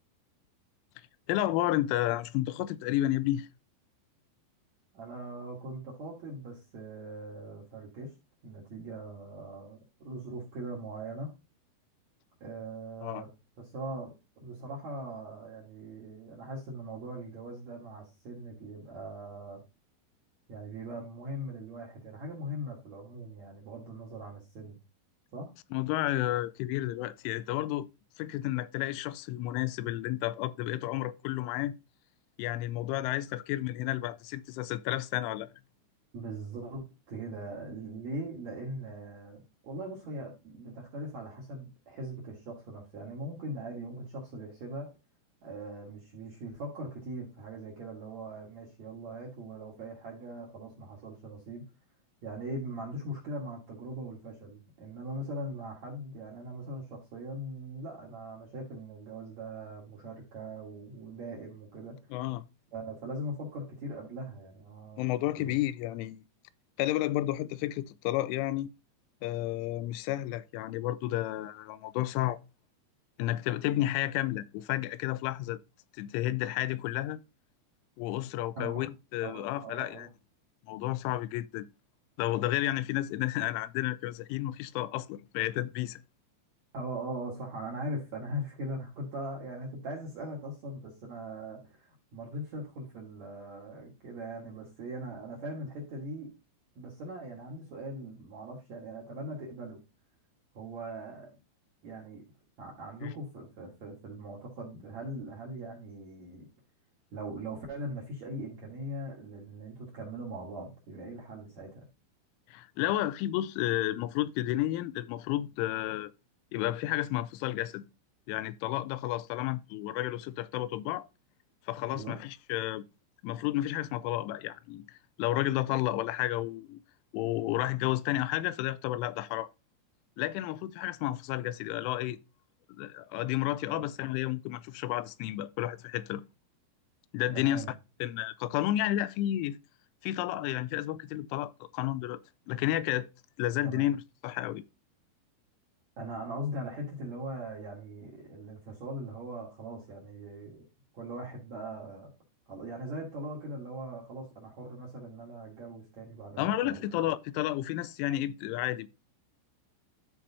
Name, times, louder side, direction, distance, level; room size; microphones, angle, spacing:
voice 1, 1.3-3.5 13.0-13.2 25.7-27.9 28.2-31.7 32.4-35.5 62.1-62.4 65.0-66.2 66.8-68.7 69.2-72.4 73.2-75.6 76.0-77.2 78.0-80.1 80.7-81.7 82.2-86.0 103.0-103.1 112.5-116.1 116.5-117.9 118.3-121.1 121.7-122.8 123.2-124.8 125.2-126.8 127.1-129.5 130.2-132.2 132.7-136.2 137.1-137.7 138.0-139.6 140.0-142.2 142.5-143.1 143.4-144.6 156.4-158.9, left 15 dB, 90° left, 3.0 m, -31 dB
voice 2, 4.9-8.2 8.4-11.4 12.4-13.3 13.6-19.6 20.5-24.8 25.3-25.5 36.1-44.9 45.4-51.6 52.2-62.0 62.7-65.1 65.4-65.5 78.6-78.9 79.2-80.1 86.7-96.3 96.8-99.8 100.5-101.3 101.8-102.2 102.6-106.5 107.1-111.9 121.9-122.2 133.7-133.9 137.3-137.7 143.6-143.9 146.0-150.6 150.9-152.1 152.5-157.0, right 1 dB, 60° right, 1.9 m, -40 dB
13.0 x 4.6 x 2.8 m
omnidirectional pair, 5.5 m